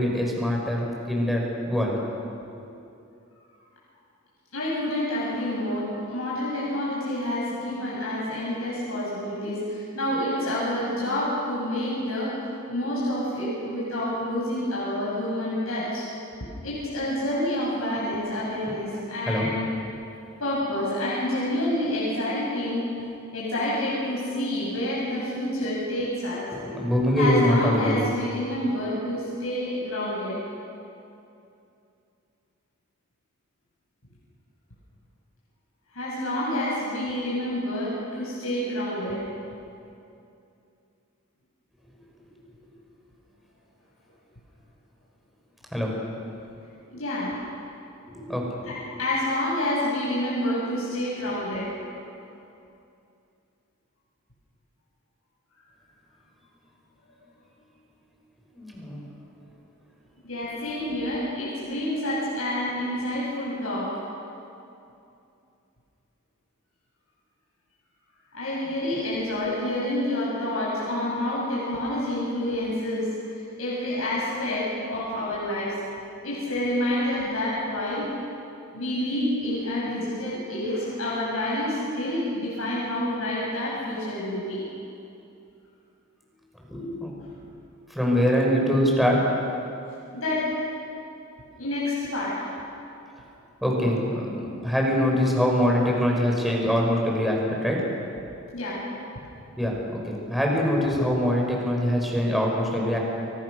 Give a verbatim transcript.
Build a smarter, kinder world. I couldn't agree more. Modern technology has given us endless possibilities. Now it's our job to make the most of it without losing our human touch. It's a journey of balance, awareness, Hello. and purpose. I am genuinely exciting, excited to see where the future takes us ಭೂಮಿಗೆ as use long ಮಾತಾಡೋದು. as we remember to stay grounded. As long as we remember to stay grounded. Hello. Yeah, Okay. as long as we remember to stay grounded. Yeah, same here. It's been such an insightful talk. I really enjoyed hearing your thoughts on how technology influences every aspect of our lives. It's a reminder that while we live in a digital age, our values still define how bright that future will be. From where I need to start? That next part. Okay. um, Have you noticed how modern technology has changed almost every aspect, right? Yeah. Yeah. Okay. Have you noticed how modern technology has changed almost every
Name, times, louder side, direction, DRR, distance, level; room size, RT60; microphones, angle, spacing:
voice 1, 0.0-2.0 19.3-19.5 26.5-28.0 45.7-45.9 48.1-48.7 58.5-59.0 86.7-87.1 87.9-89.2 93.1-93.2 93.6-97.8 99.6-103.0, equal, ahead, -2 dB, 6.0 m, -24 dB
voice 2, 4.5-12.3 12.7-16.1 16.6-19.7 20.4-22.8 23.3-26.5 27.2-30.4 35.9-39.2 46.9-47.3 48.6-51.7 60.2-63.9 68.3-75.7 76.2-78.1 78.7-84.6 87.3-87.4 90.1-90.5 91.6-92.3 98.5-98.8, left 1 dB, 80° left, -7 dB, 7.6 m, -28 dB
29.0 x 24.5 x 6.7 m, 2.7 s
head